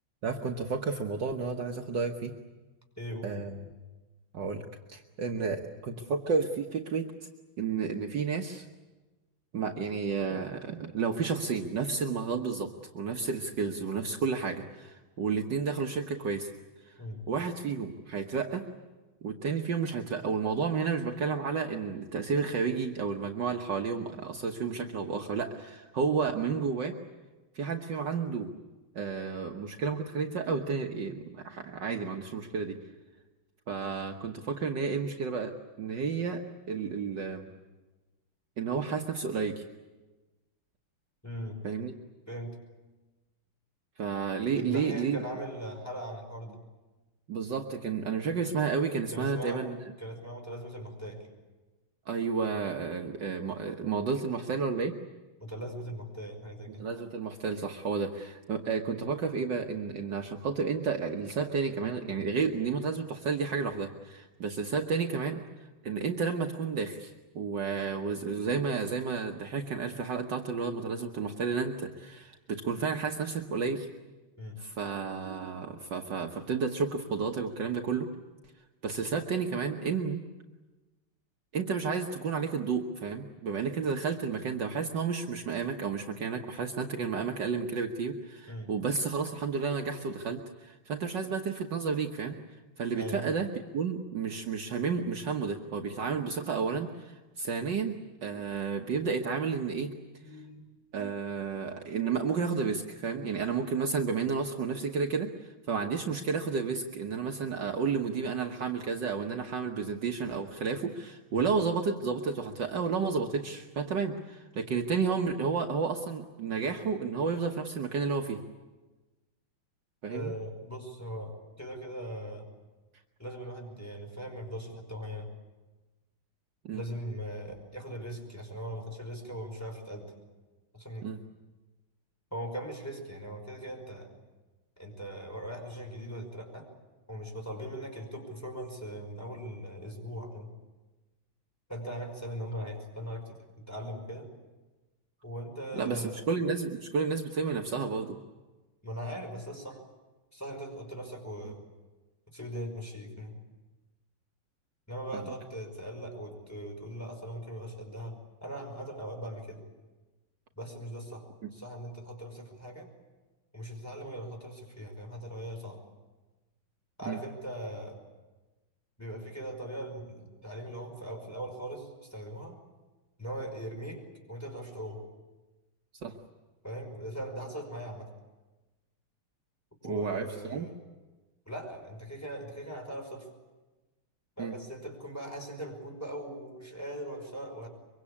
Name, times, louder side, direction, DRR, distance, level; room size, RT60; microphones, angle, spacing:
voice 1, 0.2-2.3 3.2-3.6 4.3-7.1 7.6-8.7 9.5-16.5 16.9-17.0 17.3-18.7 19.2-26.9 27.6-28.5 29.0-32.8 33.7-37.5 38.6-39.6 41.6-41.9 44.0-45.2 47.3-49.8 52.1-55.0 56.8-65.4 65.8-73.9 74.6-78.1 78.8-80.2 81.5-92.4 92.8-93.5 93.7-99.9 100.9-118.4 120.0-120.3 126.6-126.8 131.0-131.2 145.7-148.2 155.1-155.3 167.1-167.2 176.0-176.1 179.8-180.7 184.4-184.5, right 5 dB, 60° right, 3 dB, 1.7 m, -31 dB
voice 2, 3.0-3.3 17.0-17.2 41.2-41.6 42.3-42.6 44.5-46.6 49.1-49.6 50.0-51.3 55.4-56.8 74.4-74.6 88.5-88.7 93.0-93.3 100.2-100.7 111.3-111.5 120.1-122.5 123.2-125.3 126.7-130.1 130.7-131.1 132.3-134.1 134.8-136.7 137.1-140.5 141.7-144.3 145.2-146.3 148.8-149.9 150.3-151.6 152.3-153.4 154.9-159.6 160.6-162.9 163.5-165.8 167.0-168.0 169.0-172.6 173.2-174.0 174.3-175.0 176.6-178.1 179.8-180.8 181.5-183.3 184.4-187.7, equal, 5° left, 2 dB, 5.3 m, -40 dB
24.0 x 24.0 x 8.6 m, 1.2 s
omnidirectional pair, 2.3 m